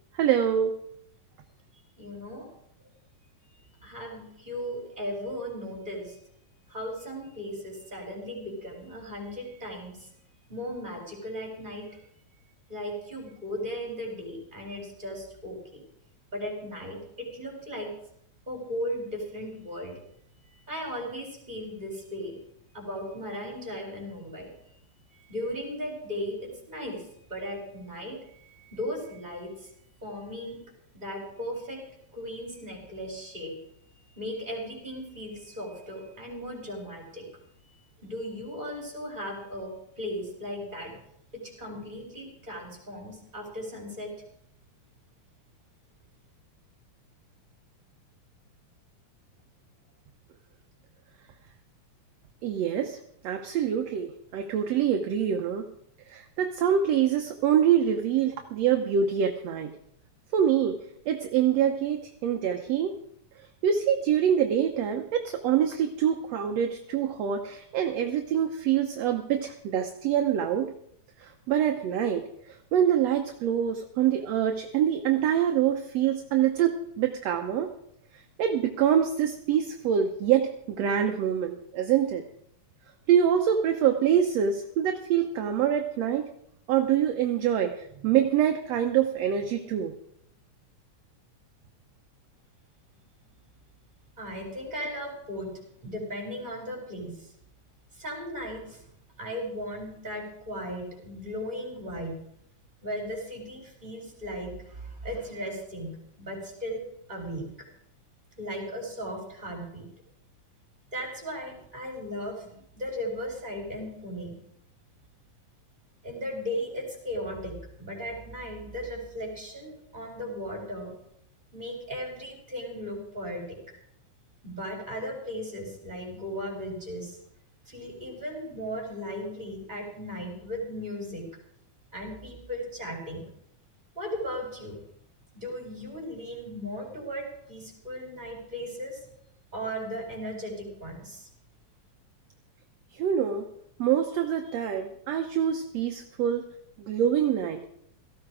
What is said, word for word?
Hello. You know, have you ever noticed how some places suddenly become a hundred times more magical at night? Like you go there in the day and it's just okay, but at night it looks like a whole different world. I always feel this way about Marine Drive in Mumbai. During the day, it's nice, but at night, those lights forming that perfect queen's necklace shape make everything feel softer and more dramatic. Do you also have a place like that which completely transforms after sunset? Yes, absolutely. I totally agree, you know, that some places only reveal their beauty at night. For me, it's India Gate in Delhi. You see, during the daytime, it's honestly too crowded, too hot, and everything feels a bit dusty and loud. But at night, when the lights close on the arch and the entire road feels a little bit calmer, it becomes this peaceful yet grand moment, isn't it? Do you also prefer places that feel calmer at night, or do you enjoy midnight kind of energy too? I think I love both depending on the place. Some nights I want that quiet, glowing vibe where the city feels like it's resting but still awake, like a soft heartbeat. That's why I love the riverside in Pune. In the day it's chaotic, but at night the reflection on the water make everything look poetic. But other places like Goa beaches feel even more lively at night with music and people chatting. What about you? Do you lean more toward peaceful night places or the energetic ones? You know, most of the time I choose peaceful, glowing night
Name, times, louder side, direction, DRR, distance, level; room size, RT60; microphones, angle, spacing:
voice 1, 0.1-0.7 52.4-53.0 53.2-55.6 56.1-59.7 60.3-60.8 61.1-62.9 63.6-70.7 71.2-77.7 78.4-82.2 83.1-86.3 86.7-89.9 142.9-143.5 143.8-146.4 146.8-147.6, right 9 dB, 65° right, 5 dB, 2.0 m, -25 dB
voice 2, 2.0-2.5 3.8-6.2 6.7-10.1 10.5-12.0 12.7-15.8 16.3-17.9 18.5-19.9 20.7-22.4 22.7-24.5 25.3-29.7 30.0-30.6 30.9-31.8 32.1-33.5 34.2-37.3 38.0-40.9 41.4-44.1 94.2-95.5 95.8-97.3 98.0-98.9 99.2-102.2 102.8-106.8 107.1-107.5 108.4-109.9 110.9-114.4 116.0-120.9 121.5-123.6 124.4-127.2 127.7-131.2 131.9-133.2 133.9-134.8 135.3-139.0 139.5-141.3, equal, 15° right, 1 dB, 4.9 m, -36 dB
17.5 x 15.0 x 4.9 m, 0.72 s
omnidirectional pair, 3.4 m